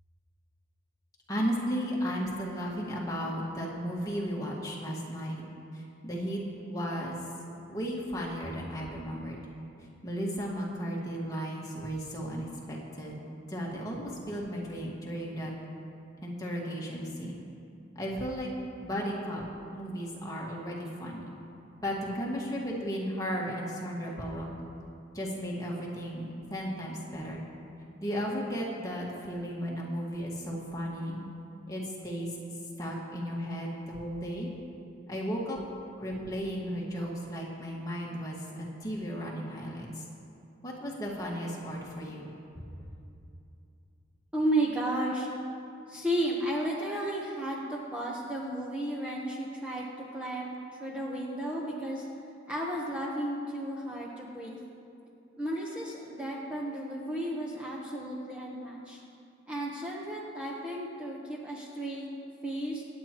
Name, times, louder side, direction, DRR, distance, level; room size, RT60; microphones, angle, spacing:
voice 1, 1.3-5.4 6.0-6.4 6.7-7.2 7.7-9.4 10.0-13.1 13.5-15.5 16.2-17.4 18.0-18.5 18.8-19.4 19.7-21.3 21.8-24.5 25.1-27.4 28.0-31.2 31.7-32.3 32.8-34.5 35.1-35.6 36.0-40.0 40.6-42.3, equal, 20° left, -3 dB, 1.7 m, -35 dB
voice 2, 44.3-45.3 45.9-49.9 50.1-50.5 50.8-52.0 52.5-54.6 55.4-59.0 59.5-62.1 62.4-62.8, right 1 dB, 5° right, -5 dB, 1.0 m, -33 dB
25.5 x 8.9 x 3.0 m, 2.6 s
head